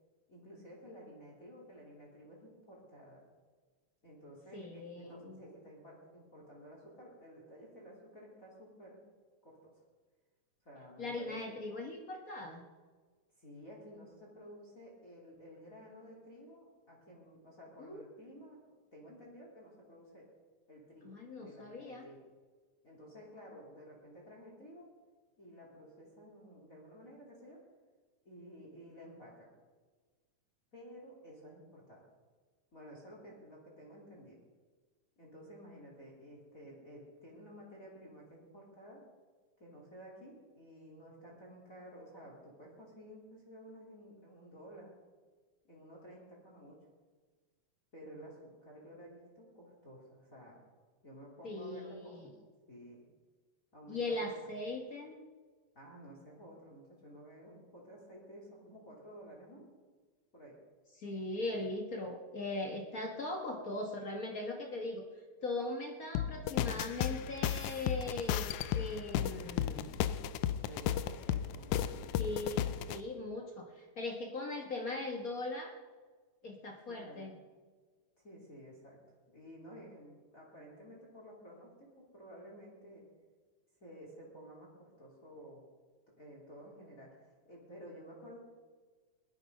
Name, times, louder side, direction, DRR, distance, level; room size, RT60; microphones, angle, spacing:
voice 1, 0.3-3.2 4.0-9.0 9.4-9.6 10.6-11.6 13.4-18.6 18.9-20.3 20.7-22.2 22.8-24.9 25.4-27.6 28.2-29.5 30.7-32.1 32.7-34.4 35.2-39.0 39.6-44.9 45.7-46.8 47.9-50.6 51.0-52.3 52.7-53.0 53.7-54.3 55.7-59.7 60.3-60.6 70.5-72.1 76.8-77.3 78.2-79.0 79.3-83.0 83.8-85.6 86.2-88.4, equal, 25° left, -3 dB, 3.1 m, -53 dB
voice 2, 4.5-5.4 11.0-12.6 17.8-18.0 21.0-22.1 51.4-52.3 53.9-55.2 61.0-65.0 65.4-70.0 72.2-75.7 76.4-77.3, left 2 dB, 60° left, 3 dB, 0.9 m, -40 dB
sound 1, 66.2-73.0, left 10 dB, 80° left, 2.0 m, -34 dB
19.0 x 12.5 x 5.3 m, 1.4 s
omnidirectional pair, 3.5 m